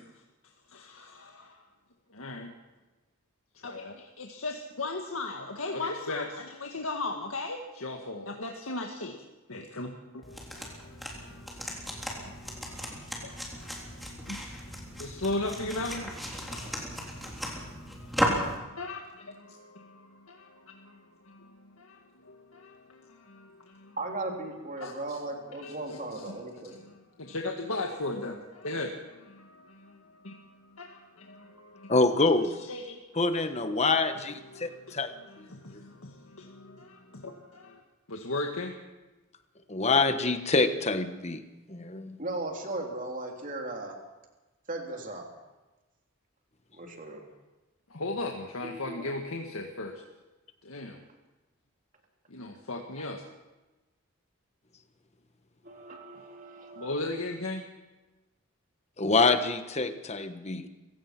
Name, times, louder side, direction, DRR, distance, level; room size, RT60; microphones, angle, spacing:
voice 1, 0.0-1.6 2.1-2.5 3.5-9.2 9.5-24.0 24.8-31.9 32.4-33.1 34.3-37.8 38.1-38.8 47.9-50.0 50.6-51.0 52.3-53.2 56.8-57.7, left 2 dB, 85° left, 2 dB, 1.9 m, -38 dB
sound 1, 10.2-18.6, equal, ahead, 3.6 m, -35 dB
voice 2, 24.0-26.8 42.2-44.0 44.7-45.3 46.7-47.2 48.6-49.1 55.6-56.9, right 2 dB, 40° right, 2 dB, 3.2 m, -37 dB
voice 3, 31.9-32.5 33.2-35.1 35.4-35.5 39.7-41.4 41.7-42.2 59.0-60.7, left 3 dB, 30° left, 9 dB, 1.3 m, -26 dB
26.5 x 16.0 x 6.0 m, 1.1 s
head